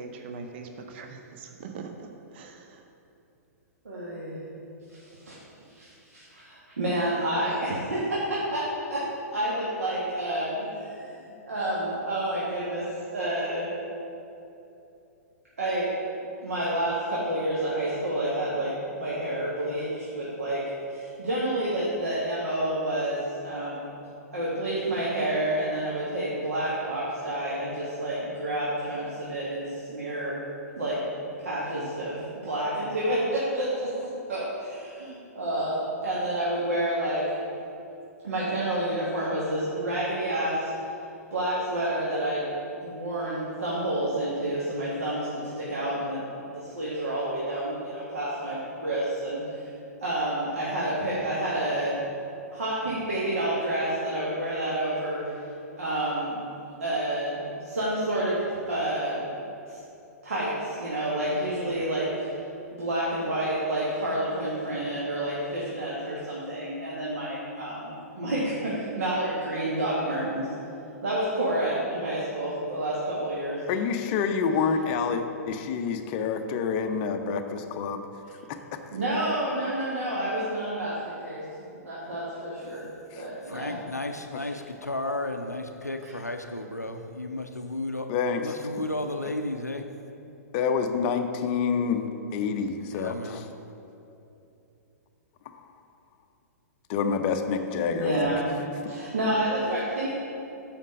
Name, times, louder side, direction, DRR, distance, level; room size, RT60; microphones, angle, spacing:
voice 1, 0.0-2.8, right 4 dB, 40° right, 4 dB, 0.7 m, -41 dB
voice 2, 3.8-4.4 4.9-5.3 5.7-9.0 9.3-13.7 15.6-15.9 16.4-20.6 20.9-23.8 24.3-30.3 30.7-31.0 31.4-33.9 34.3-37.2 38.2-40.7 41.3-42.5 42.8-46.3 46.5-49.7 50.0-52.0 52.5-55.3 55.8-56.4 56.8-58.4 58.6-59.2 60.2-62.4 62.7-70.5 71.0-73.6 78.9-81.4 81.8-82.8 83.1-83.7 84.4-84.5 86.0-86.1 97.9-98.4 98.9-100.2, right 1 dB, 65° right, -7 dB, 1.5 m, -29 dB
voice 3, 73.7-78.1 78.5-78.8 83.1-83.2 84.3-84.4 88.1-88.5 90.5-93.5 96.9-98.4, left 6 dB, 35° left, 7 dB, 0.5 m, -28 dB
voice 4, 83.5-88.1 88.4-89.8 92.9-93.4, left 1 dB, 90° left, 6 dB, 0.4 m, -33 dB
7.4 x 5.2 x 5.2 m, 2.8 s
figure-of-eight pair, 110°, 9 cm